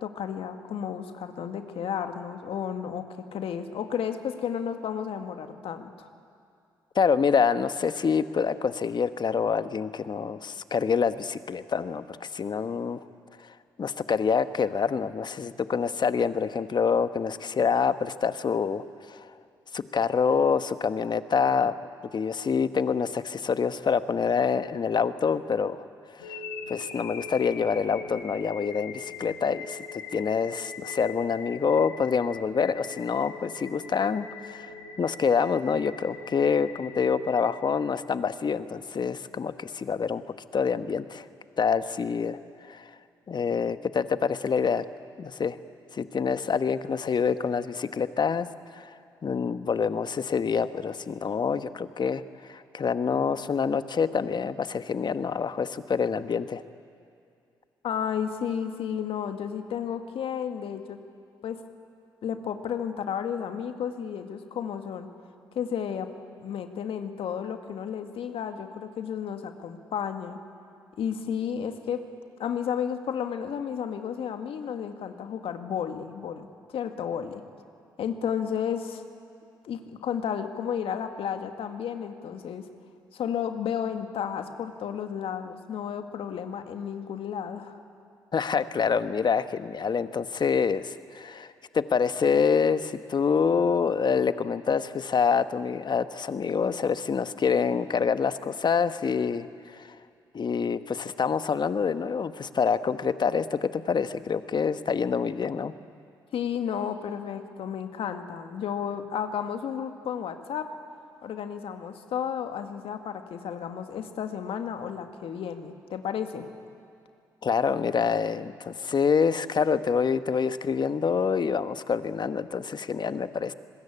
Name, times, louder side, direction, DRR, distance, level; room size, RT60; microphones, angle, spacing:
voice 1, 0.0-3.1 3.3-6.1 57.8-61.0 61.4-61.6 62.2-65.1 65.6-66.1 66.4-70.4 71.0-72.0 72.4-77.4 78.0-79.0 79.6-82.6 83.1-87.8 106.3-110.7 111.2-116.5, left 8 dB, 65° left, 7 dB, 1.9 m, -32 dB
voice 2, 6.9-13.0 13.8-19.3 19.7-25.8 26.2-26.4 26.7-34.7 35.0-40.2 40.5-41.2 41.6-42.4 42.7-42.9 43.3-44.8 45.2-45.6 45.9-48.9 49.2-56.6 88.3-99.9 100.3-105.7 117.4-123.5, left 6 dB, 45° left, 12 dB, 1.1 m, -26 dB
sound 1, 26.2-38.2, left 4 dB, 90° left, 1.5 m, -41 dB
26.0 x 21.0 x 8.6 m, 2.4 s
hypercardioid pair, 45°, 10 cm